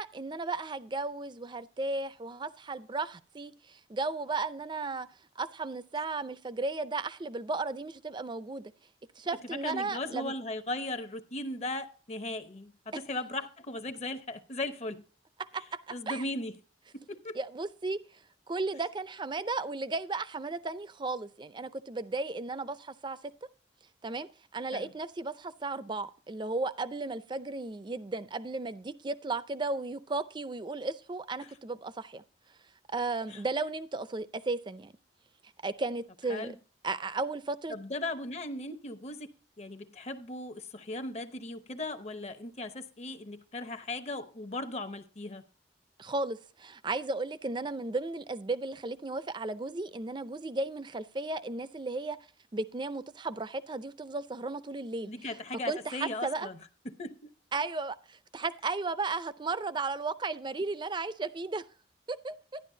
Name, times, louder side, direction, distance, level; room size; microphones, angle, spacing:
voice 1, 0.0-5.1 5.4-8.7 9.2-10.3 15.5-16.2 17.3-18.0 18.5-23.3 24.0-24.3 24.5-32.2 32.9-34.9 35.6-36.5 36.8-37.8 46.0-52.2 52.5-55.1 55.7-56.5 57.5-61.7 62.1-62.6, right 3 dB, 25° right, 0.5 m, -35 dB
voice 2, 9.5-15.0 15.9-16.6 16.9-17.4 24.7-24.9 31.4-31.5 33.3-33.4 36.3-36.6 37.7-39.3 39.6-45.4 55.0-56.6 56.8-57.2, left 2 dB, 35° left, 0.8 m, -37 dB
11.5 x 10.5 x 2.7 m
head